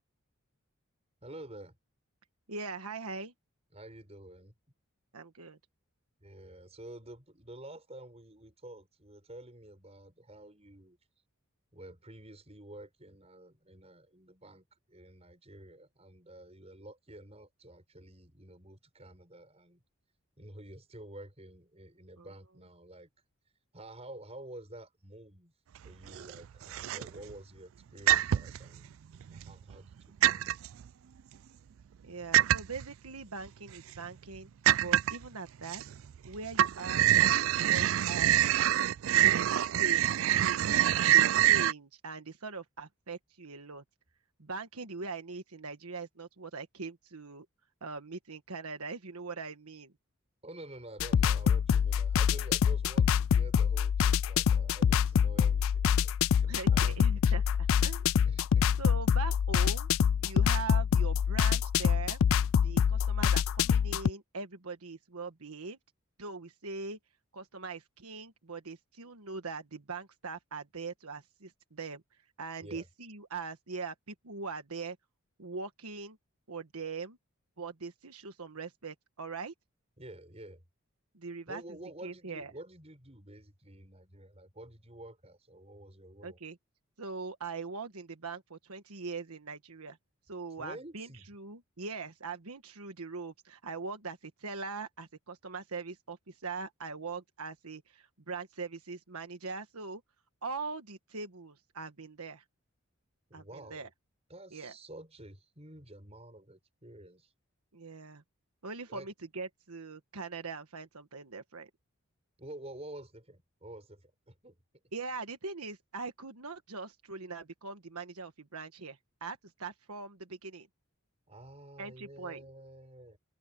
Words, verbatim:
Hello there. Yeah, hi, hey. How you doing? I'm good. Yeah, so the the last time we we talked, you were telling me about how you were previously working uh, in a in the bank in Nigeria, and uh, you were lucky enough to actually, you know, move to Canada, and you know you're still working in, in a bank Mm. now. Like, how how how was that move for you? Like, what what was your experience like, and how how did you find it? Yeah, so basically, banking is banking, but even at that, where you are now, because um, they they change and they sort of affect you a lot. Banking, the way I know it in Nigeria, is not what I came to uh, meet in Canada, if you know what I mean. Oh no no no! I don't know. What do you mean? I, I just I just want to get the whole gist. Like I, I need to know everything. So Okay. So back home, you have your branch there. The customers are coming in. Everybody is well behaved. Though we say customer is king, but they still know that the bank staff are there to assist them, and they yeah see you as yeah people who are there working for them, but they still show some respect. All right. yeah yeah. The What reverse what is the what what case did you here. what did you do basically in Nigeria? Like what did you work as, or what was your role? Okay. So I worked in the bank for twenty years in Nigeria. So I've been Twenty. through, yes, I've been through the ropes. I worked as a teller, as a customer service officer. I worked as a branch services manager. So all the tables have been there. I've been there. Wow, that's Yeah. such a huge amount of experience. Yeah. Only for Like me to get to Canada and find something different. what what what was different? What was different? Yeah, the thing is, I could not just stroll in and become the manager of a branch here. I had to start from the beginning. Ah, Entry point. yeah.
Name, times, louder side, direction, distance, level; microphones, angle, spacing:
voice 1, 1.2-1.8 3.7-4.5 6.2-11.0 11.7-19.8 20.4-23.1 23.7-25.5 25.8-28.9 29.3-30.6 50.4-57.4 58.2-58.7 72.6-72.9 80.0-80.6 81.5-86.4 90.6-91.3 103.3-103.9 104.3-107.3 108.9-109.1 112.4-114.6 121.3-123.2, right 1 dB, 30° right, 6.5 m, -49 dB
voice 2, 2.5-3.3 5.1-5.6 22.2-22.3 32.0-34.5 34.8-35.8 36.2-40.1 40.4-40.8 41.1-43.8 44.4-47.4 47.8-49.9 56.5-58.1 58.8-59.9 60.2-62.2 62.6-65.8 66.2-67.0 67.3-72.0 72.4-75.0 75.4-76.2 76.5-77.2 77.6-79.5 81.1-81.6 82.0-82.5 86.2-86.6 87.0-90.0 90.3-100.0 100.4-102.4 103.3-103.9 104.5-104.7 107.7-108.2 108.6-111.7 114.9-120.7 121.8-122.4, right 4 dB, 85° right, 1.4 m, -41 dB
sound 1, 25.9-26.3 26.7-27.3 28.1-28.6 29.2-29.9 30.2-30.7 32.3-32.9 33.5-33.6 34.0-34.1 34.7-35.3 35.7-36.3 36.5-41.7, right 12 dB, 65° right, 0.3 m, -25 dB
sound 2, 51.0-64.1, left 7 dB, 65° left, 0.3 m, -26 dB
head